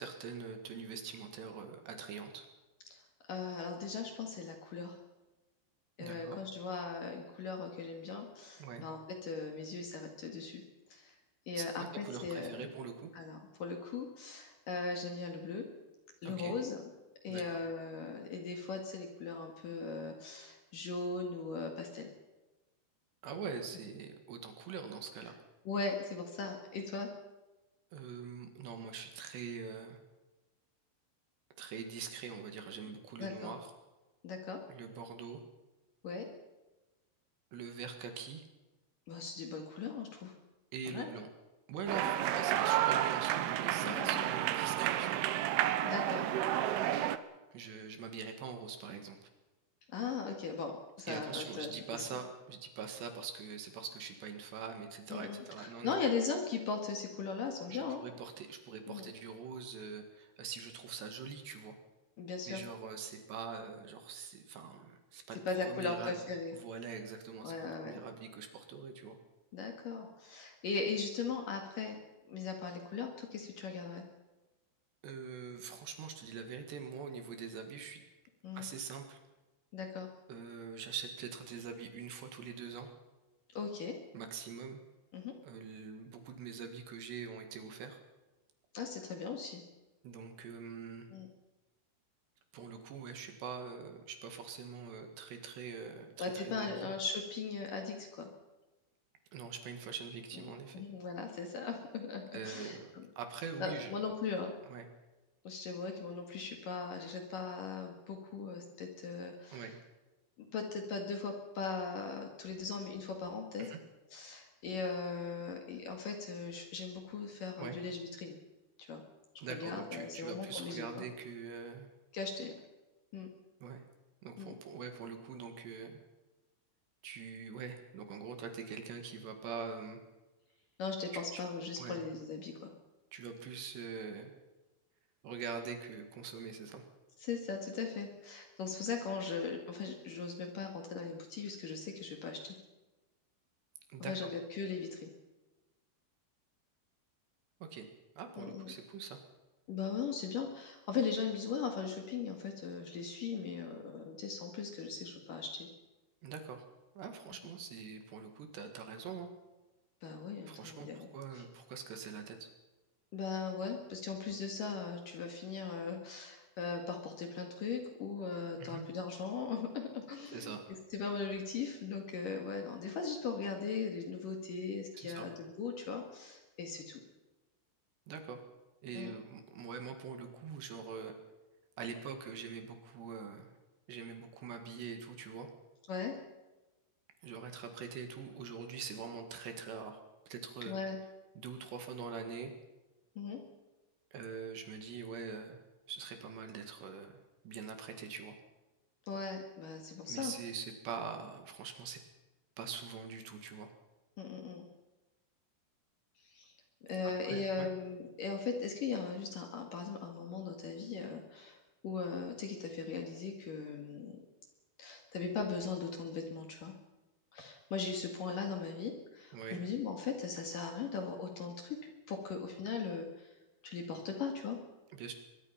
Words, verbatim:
Certaines tenues vestimentaires, heu, attrayantes? Heu, alors déjà, je pense c'est la couleur. Heu, D'accord. quand je vois une couleur que j'aime bien, Ouais. bah, en fait, heu, mes yeux ils s'arrêtent dessus et heu, C'est quoi ta après couleur c'est, heu préférée pour le coup? alors pour le coup, heu, j'aime bien le bleu, le OK. rose et D'accord. heu et des fois, tu sais, les couleurs un peu, heu, jaune ou heu, pastel. Ah ouais, c'est haute en couleurs dans ce cas-là. Ouais, c'est pour ça et toi? Hem, non, moi je suis très, heu très discret, on va dire. J'aime beaucoup le D'accord, noir, d'accord. le bordeaux Ouais. le vert kaki Bah, c'est des bonnes couleurs, hein, je trouve. Pas et le mal. blanc. Ouais, non, franchement, c'est super bien ensemble, mais ça reste, heu, discret, tu vois? D'accord. Je je m'habillerai pas en rose, par exemple. Ah OK, bon, Et ça attention, reste, je heu, dis pas discret. ça je dis pas ça parce que c'est parce que je suis pas une femme et Mmh cetera et mh. cetera. Non, Non, il non. y a des hommes qui portent ces couleurs-là, elles sont Je bien, hein. pourrais porter je pourrais Mmh. porter du rose, heu, si je trouve ça joli, tu vois? Bien Mais sûr. genre, heu, c'est pas, heu, genre c'est enfin, c'est pas C'est le pas ta premier couleur hab préférée. voilà, exactement, c'est Ouais, pas le ouais, ouais. premier habit que je porterai, tu vois? D'accord et et justement après, mis à part les couleurs, toi, qu'est-ce que tu regarderais? Heu, franchement, je te dis la vérité, moi, au niveau des habits, je suis Mmh. assez simple. D'accord. Heu, j'achète peut-être des habits une fois tous les deux ans OK. maximum. Mmh mh. Heu, l beaucoup de mes habits que j'ai ont été offerts. Ah, c'est très bien aussi. Donc hem Mmh. pour le coup, ouais, je suis pas, heu, je suis pas forcément, heu, très, très, heu, Ouais, très, tu es très pas un mobile. un shopping, heu, addict, quoi. Non, je suis pas une fashion victim, Mmh en effet. mh. Voilà, c'est ça. Heu, après, Bah, oui, je moi non plus, hein. ouais. Je t'avouerai que moi non plus, je suis pas j'achète pas beaucoup, heu, c'est peut-être, heu Ouais. peut-être pas deux fois pas tous les deux ans, mais une fois par an Mmh peut-être mh. et heu et en fait, heu, j j'aime beaucoup faire Ouais. du lèche-vitrine, tu vois? Je D'accord, regarde, donc heu, tu c'est tu vas vraiment plus pour mes yeux, quoi regarder que, heu qu'acheter. Mmh. ouais, donc Mmh. pour pour ouais, pour le coup, donc heu tu ouais, donc en gros, toi, tu es quelqu'un qui va pas, hem Non, je tu dépense tu pas juste pour ouais. les habits, quoi. Tu vas plus, heu, regarder que consommer, c'est ça? C'est ça, tout à fait. Donc c'est pour ça quand je en fait, j'ose même pas rentrer dans les boutiques parce que je sais que je vais pas acheter. En fait, je D'accord. regarde que les vitrines. OK. Ah, pour le Mmh coup, mh. c'est cool ça. Bah, ouais, non, c'est bien. En fait, les gens ils me disent: «Ouais, on va faire du shopping» et en fait, heu, je les suis mais heu, tu sais, sans plus, parce que je sais que je veux pas acheter. D'accord. Ah, Mmh mh. franchement, c'est pour le coup, tu as tu as raison, hein. Bah, ouais, attends, Franchement, il y a pourquoi, heu, pourquoi se casser la tête? Bah, ouais, parce qu'en plus de ça, heu, tu vas finir, heu heu, par porter plein de trucs ou heu, tu Mmh auras mh. plus d'argent C'est ça. et c'était pas mon objectif donc heu, ouais, non, des fois, c'est juste pour regarder les nouveautés, ce qu'il C'est y ça. a de beau, tu vois? Et c'est tout. D'accord et Mmh. heu, m ouais, moi, pour le coup, genre, heu, à l'époque, j'aimais beaucoup, heu, j'aimais beaucoup m'habiller et tout, tu vois? Ouais. Genre être apprêté et tout. Aujourd'hui, c'est vraiment très, très rare. Peut-être, heu, Ouais. deux ou trois fois dans l'année Mmh mh. heu, je me dis: «Ouais, heu, ce serait pas mal d'être, heu, bien apprêté», tu vois? Ouais, bah, c'est pour Mais ça. c'est c'est pas franchement, c'est pas souvent du tout, tu vois? Mmh mh, mmh. Heu Après et ouais. hem et en fait, est-ce qu'il y a un juste un un par exemple, un moment dans ta vie, heu, où heu, tu sais, qui t'a fait réaliser que, mmh, tu avais pas besoin d'autant de vêtements, tu vois? Moi, j'ai eu ce point-là dans ma vie où je Ouais. me dis: «Mais en fait, ça sert à rien d'avoir autant de trucs pour qu'au final, heu, tu les portes pas», tu vois? Bien s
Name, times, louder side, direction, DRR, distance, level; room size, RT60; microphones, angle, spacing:
voice 1, 0.0-2.5 6.0-6.4 8.6-8.8 11.6-13.1 16.3-16.5 17.3-17.6 23.2-25.4 27.9-30.0 31.6-33.7 34.7-35.4 37.5-38.4 40.7-41.3 41.7-45.3 47.5-49.3 51.1-56.0 57.7-61.8 62.5-66.2 66.5-69.2 75.0-78.0 78.5-79.2 80.3-82.9 84.1-84.8 85.4-88.0 90.0-91.1 92.5-96.9 99.3-100.8 102.3-102.9 103.2-103.9 104.7-104.9 109.5-109.8 113.6-113.8 117.6-117.8 119.4-121.9 123.6-123.8 124.2-126.0 127.0-130.0 131.1-131.4 131.8-132.0 133.1-134.4 135.2-136.8 143.9-144.3 147.7-147.9 148.2-149.2 156.2-156.6 157.0-159.3 160.5-162.5 168.6-168.9 170.3-170.6 174.9-175.3 178.1-178.4 178.8-181.1 181.8-183.5 183.9-185.5 187.2-190.8 191.4-192.5 194.1-195.6 195.9-197.1 197.4-198.4 200.1-202.0 202.6-203.7 207.0-207.7 219.3-219.6 224.9-225.1, right 6 dB, 65° right, 6 dB, 3.8 m, -44 dB
voice 2, 3.3-4.9 6.0-10.6 10.9-11.1 11.5-12.6 13.1-15.7 16.2-16.8 17.2-22.1 25.6-27.1 33.2-33.5 34.2-34.6 36.0-36.3 39.1-40.3 40.9-41.1 43.8-44.3 45.8-46.3 49.9-51.7 52.0-52.1 55.1-58.0 58.9-59.1 62.2-62.6 65.5-66.5 67.4-67.9 69.5-72.0 72.3-74.0 78.4-78.7 79.7-80.1 83.5-84.0 85.1-85.3 88.7-89.6 91.1-91.3 96.2-98.3 100.5-103.1 103.6-104.5 105.4-109.7 110.4-113.7 114.1-118.4 118.8-119.0 119.5-121.0 122.1-122.5 123.1-123.3 124.4-124.5 130.8-132.7 137.2-142.6 144.0-145.1 148.4-148.7 149.7-155.7 160.0-161.1 161.3-161.4 163.1-170.5 170.9-177.0 178.9-179.1 185.9-186.2 190.7-191.0 193.2-193.4 199.1-200.3 204.2-204.7 206.3-206.5 206.8-211.6 211.8-214.2 214.8-216.7 217.3-223.3 223.6-224.6, left 5 dB, 55° left, 3 dB, 2.9 m, -39 dB
sound 1, 41.9-47.2, right 12 dB, 80° right, 2.3 m, -31 dB
23.5 x 22.0 x 5.7 m, 1.1 s
omnidirectional pair, 5.6 m